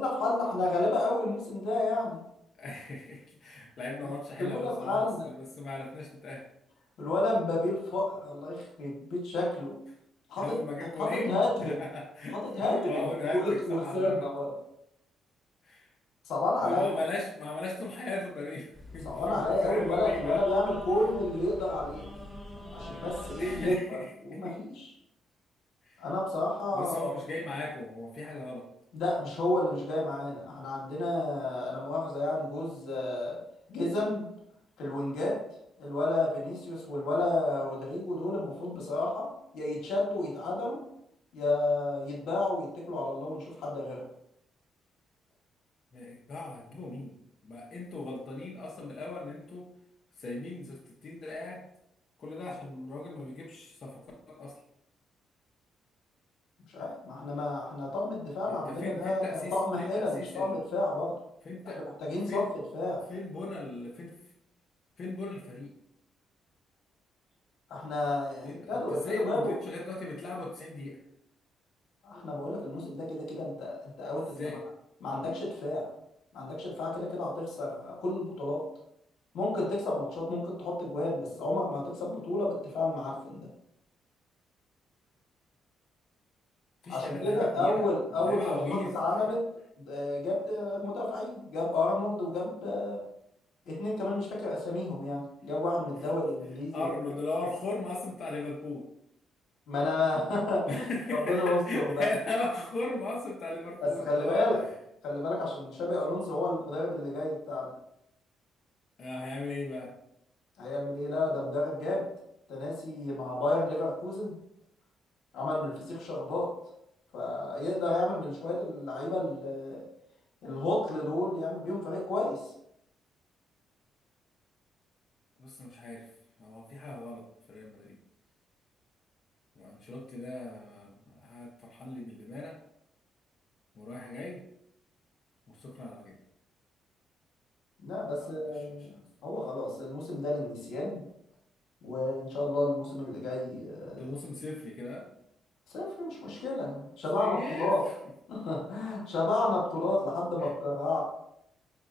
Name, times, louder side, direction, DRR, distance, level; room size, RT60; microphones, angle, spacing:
voice 1, 0.0-2.2 4.4-5.3 7.0-9.7 10.3-10.6 11.0-11.8 12.3-13.0 13.3-14.5 16.2-17.0 19.0-22.1 22.7-24.9 26.0-27.1 28.9-33.4 33.7-34.3 34.8-35.4 35.8-39.3 39.5-40.8 41.3-44.0 56.7-61.1 62.0-62.4 62.7-63.0 67.7-69.5 72.0-74.6 75.0-75.9 76.3-78.6 79.3-83.5 86.9-89.4 89.8-93.0 93.7-96.9 99.7-100.9 101.3-102.1 103.8-104.6 105.0-107.7 110.6-112.0 112.5-114.4 115.3-116.5 117.1-119.8 120.4-122.4 137.8-139.0 139.2-141.0 141.8-144.1 145.7-147.8 148.3-151.0, left 2 dB, 80° left, -3 dB, 1.2 m, -31 dB
voice 2, 2.6-6.5 10.4-11.3 11.8-14.3 15.6-15.9 16.6-20.4 23.4-23.9 24.4-24.6 25.8-26.0 26.7-28.7 45.9-47.1 47.4-49.7 50.2-51.6 52.2-54.0 54.3-54.5 58.5-60.6 61.4-61.8 62.2-62.5 63.1-64.1 65.0-65.7 68.4-71.0 74.3-74.6 86.8-87.8 88.1-88.9 96.7-98.8 100.7-104.5 109.0-109.9 125.4-126.0 126.4-127.2 127.5-128.0 129.6-132.6 133.8-134.4 135.5-136.1 138.1-138.4 138.7-138.9 144.0-145.1 147.2-147.7 150.4-150.5, left 2 dB, 50° left, -3 dB, 0.8 m, -38 dB
sound 1, 18.7-23.7, left 2 dB, 5° left, 1.0 m, -44 dB
4.9 x 2.7 x 2.5 m, 0.78 s
cardioid pair, 90°, 0 cm